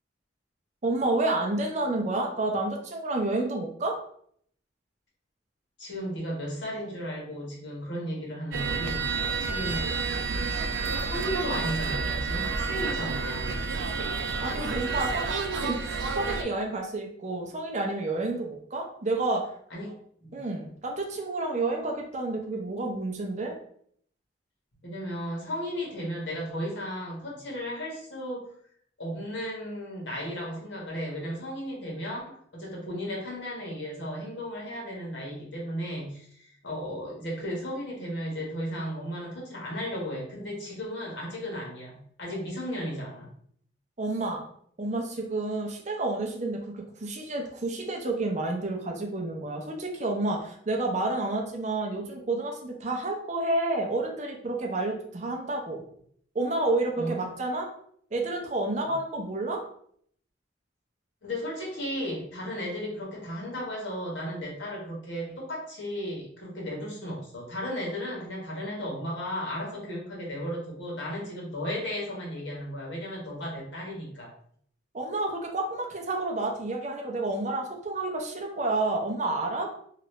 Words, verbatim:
엄마 왜 안 된다는 거야? 나 남자친구랑 여행도 못 가? 지금 네가 몇 살인 줄 알고 지금 그런 얘기를 하는 거니? 지금 소, 소년도 아니잖아. 지금 학생이잖아. 아니 뭔가 성인이 성인이 여행 갈 수 있고 성인이 아니면 여행도 못 가? 내가 아니, 응 남자친구랑 여행 가겠다는데 그게 뭐가 문제인데? 왜냐면 성인이 되면 내가 더 이상 터치를 할 수 없는 나이라고 생각을 해. 왜냐면 성인이 되면 어쨌든 본인의 판단에 의해서 행동을 해야 되는 나이이기 때문에 어 이제 그 성인이 되면 이제 더 이상 엄마는 터치를 안 하려고 해. 근데 지금은 아직은 아니야. 아직 미성년이잖아. 엄마 엄마 지금 시대가 어느 시대인데 그렇게 구시대 구시대적인 마인드를 가지고 있는 거야. 솔직히 엄마 내가 말은 안 하지만 요즘 고등학생들 다 할 거 해. 어른들이 그렇게 말해도 다 한다고. 엄마가 오히려 그렇게 어, 막잖아? 애들은 더 엇나가는 거 몰라? 근데 솔직히 다른 애들이 그렇게 다 한다고 해서 나는 내 딸을 그렇게 똑같이 그렇게 내둘 수는 없어. 다른 애들은 그냥 다른 애들 엄마가 알아서 교육하게 내버려 두고 나는 지금 너에 대해서만 얘기하는 거야. 왜냐면 너가 내 딸이니까. 엄마가 그렇게 꽉 막힌 사고로 나한테 이야기하니까 내가 엄마랑 소통하기가 싫은 거야. 엄마 알아?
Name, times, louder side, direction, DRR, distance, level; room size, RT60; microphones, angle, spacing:
voice 1, 0.8-4.0 14.4-19.5 20.3-23.5 44.0-44.4 44.8-55.8 56.3-57.7 58.1-59.6 74.9-79.7, right 2 dB, 40° right, 1 dB, 0.6 m, -30 dB
voice 2, 5.8-9.9 11.0-13.6 19.7-20.4 24.8-28.5 29.0-43.3 57.0-57.2 58.8-58.9 61.2-74.3, equal, 80° left, -3 dB, 1.3 m, -35 dB
sound 1, 8.5-16.4, right 4 dB, 90° right, 0.4 m, -30 dB
2.9 x 2.4 x 3.1 m, 0.64 s
head